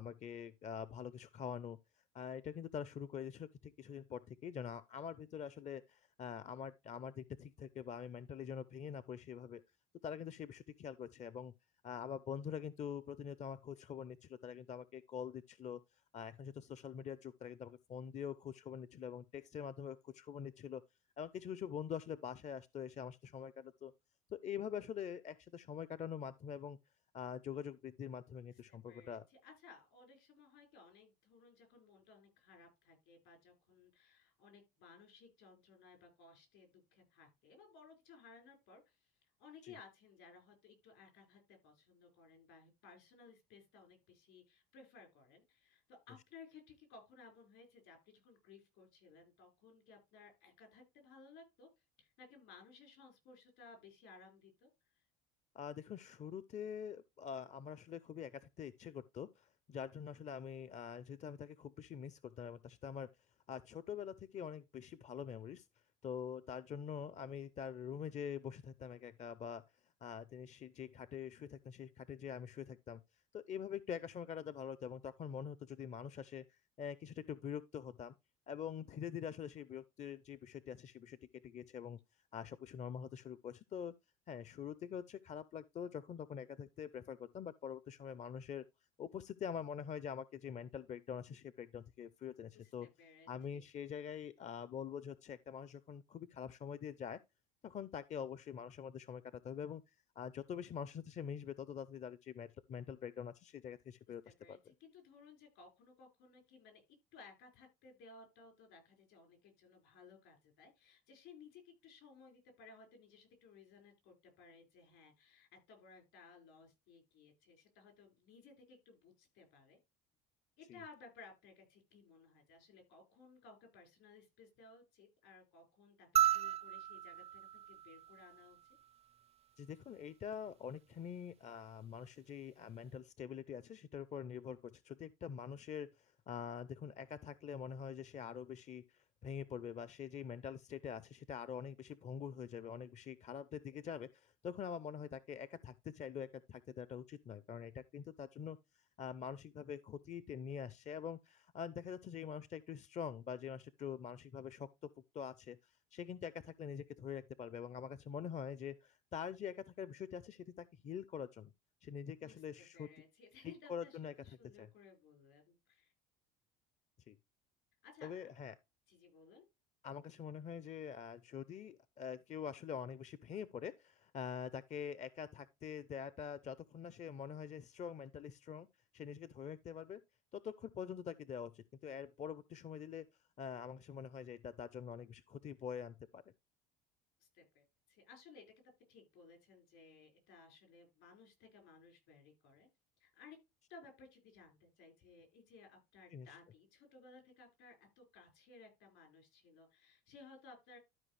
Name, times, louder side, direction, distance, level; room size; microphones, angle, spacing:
voice 1, 0.0-1.8 2.1-9.6 10.0-11.5 11.8-15.8 16.1-20.8 21.2-23.9 24.3-26.8 27.1-29.2 39.6-39.7 55.5-63.1 63.5-65.7 66.0-69.6 70.0-73.0 73.3-78.1 78.5-81.2 81.4-82.0 82.3-83.9 84.3-88.6 89.0-92.9 93.3-97.2 97.6-99.8 100.2-104.6 120.7-120.8 129.6-148.6 149.0-154.7 155.1-155.6 155.9-161.5 161.8-162.9 163.4-164.1 164.6-164.7 167.1-167.2 168.0-168.5 169.8-178.7 178.9-180.0 180.3-183.1 183.4-186.2 196.1-196.3, left 8 dB, 35° left, 0.5 m, -45 dB
voice 2, 28.5-39.1 39.4-51.7 52.0-54.7 92.5-93.6 104.4-106.8 107.1-119.8 120.6-128.6 162.2-165.9 167.8-168.4 168.9-169.4 187.2-188.5 188.9-192.7 193.0-193.4 193.7-200.8, left 4 dB, 75° left, 5.2 m, -60 dB
sound 1, 126.2-128.7 130.3-130.4, right 12 dB, 30° right, 0.4 m, -35 dB
12.5 x 5.0 x 3.2 m
supercardioid pair, 85°, 19 cm